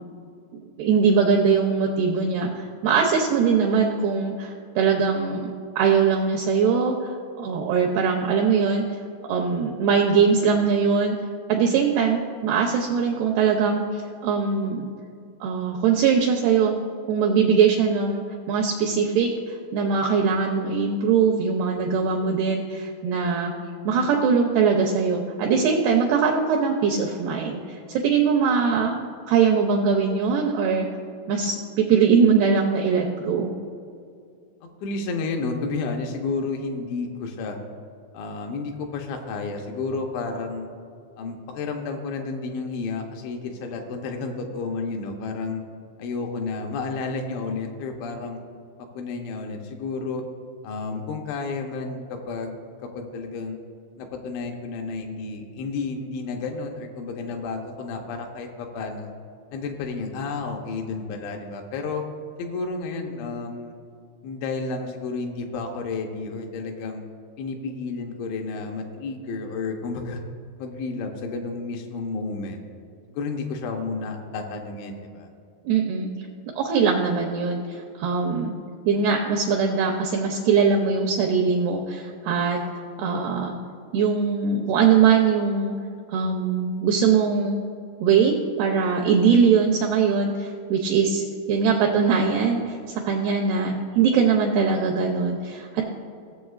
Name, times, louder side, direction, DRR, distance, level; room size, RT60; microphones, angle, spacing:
voice 1, 0.8-7.1 7.4-8.8 9.3-11.1 11.5-14.9 15.4-16.8 17.1-23.5 23.9-29.0 29.3-30.9 31.3-33.5 75.7-76.1 76.6-78.5 78.9-83.5 83.9-85.8 86.1-87.6 88.0-95.8, right 6 dB, 90° right, 0 dB, 2.3 m, -21 dB
voice 2, 34.6-37.6 38.1-40.7 41.2-45.6 46.0-48.4 49.0-50.2 50.6-53.6 54.0-59.1 59.5-62.0 62.4-63.8 64.2-67.0 67.4-70.2 70.6-72.6 73.1-75.3, left 4 dB, 80° left, 3 dB, 3.0 m, -31 dB
18.0 x 7.2 x 2.4 m, 2.4 s
omnidirectional pair, 5.4 m